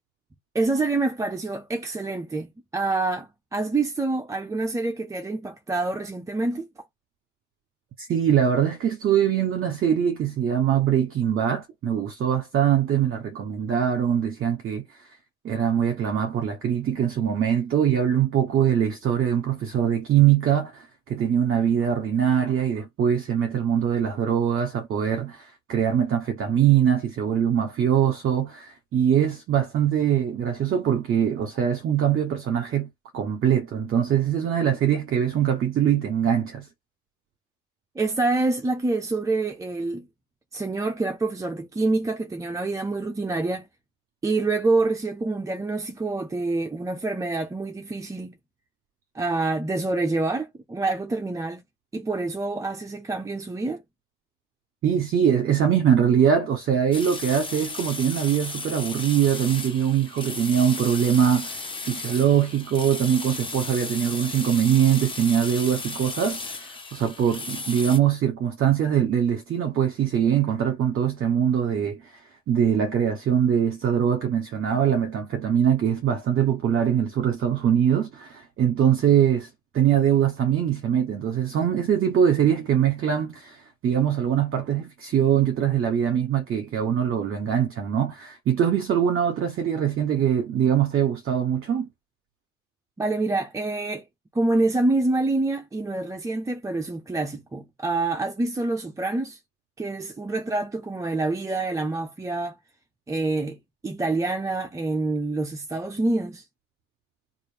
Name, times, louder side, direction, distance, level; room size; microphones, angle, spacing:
voice 1, 0.5-6.7 38.0-40.1 40.5-43.7 44.2-48.4 49.1-51.6 51.9-53.8 93.0-94.0 94.3-99.4 99.8-102.6 103.1-103.6 103.8-106.5, right 2 dB, 10° right, 0.4 m, -26 dB
voice 2, 8.0-15.1 15.4-32.9 33.1-36.7 54.8-72.2 72.5-91.9, right 9 dB, 30° right, 1.1 m, -22 dB
sound 1, 56.9-68.0, left 3 dB, 15° left, 1.1 m, -35 dB
4.0 x 2.5 x 3.3 m
supercardioid pair, 110°, 39 cm